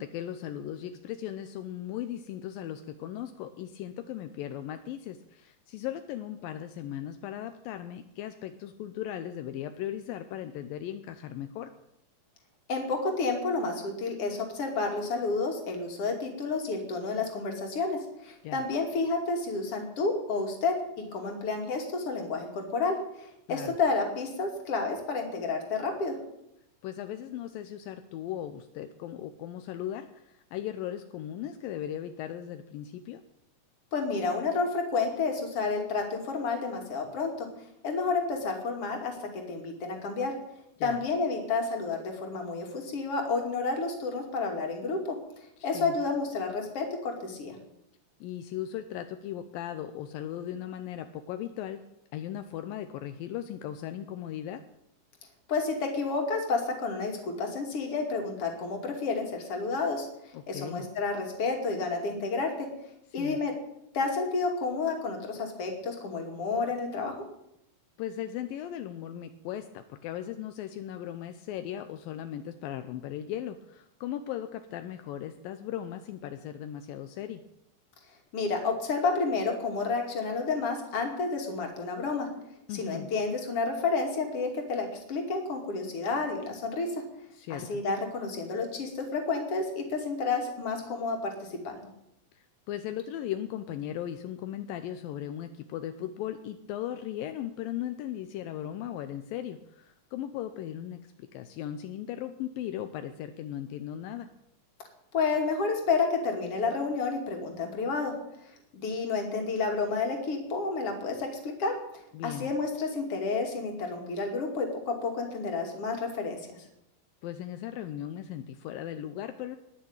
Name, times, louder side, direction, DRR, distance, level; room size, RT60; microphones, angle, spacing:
voice 1, 0.0-11.7 18.4-18.6 23.5-23.8 26.8-33.2 40.8-41.0 45.6-45.9 48.2-51.8 52.1-54.6 60.3-60.9 63.1-63.4 68.0-77.4 82.7-83.1 87.3-87.8 92.3-104.3 112.1-112.5 117.2-119.6, left 11 dB, 80° left, 9 dB, 2.5 m, -37 dB
voice 2, 12.7-20.7 21.1-23.0 23.5-26.2 33.9-37.5 37.8-40.3 40.8-45.2 45.6-47.6 55.5-60.1 60.5-62.7 63.1-63.5 63.9-67.2 78.3-82.3 82.7-86.9 87.5-91.7 105.1-108.1 108.8-111.7 112.2-116.4, left 4 dB, 45° left, 3 dB, 3.3 m, -30 dB
21.0 x 7.0 x 8.9 m, 0.81 s
omnidirectional pair, 4.1 m